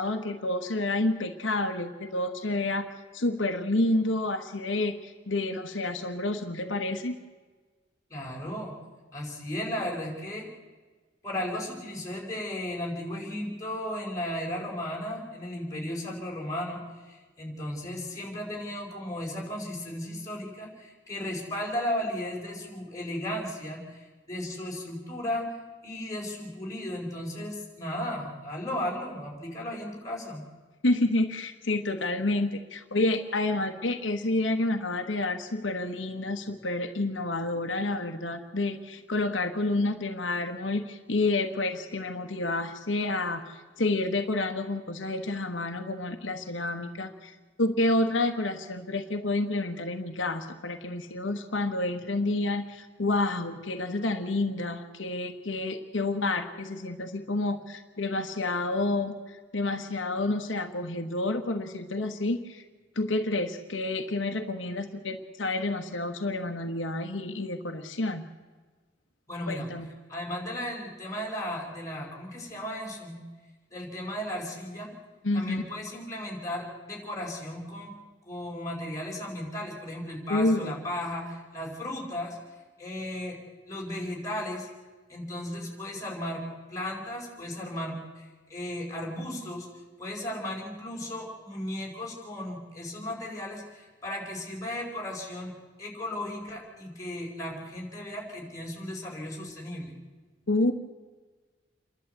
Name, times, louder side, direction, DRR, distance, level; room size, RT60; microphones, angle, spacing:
voice 1, 0.0-2.8 3.1-7.1 30.8-62.6 62.9-68.2 69.5-69.9 75.2-75.6 80.3-80.7 100.5-100.7, left 2 dB, 85° left, 5 dB, 1.3 m, -29 dB
voice 2, 8.1-8.7 9.1-10.5 11.2-25.5 25.8-30.4 69.3-69.7 70.1-73.2 73.7-74.9 75.3-77.9 78.2-82.4 82.8-83.4 83.7-84.7 85.1-89.7 90.0-95.5 95.8-99.9, left 1 dB, 15° left, -3 dB, 5.0 m, -35 dB
28.5 x 11.5 x 8.1 m, 1.4 s
head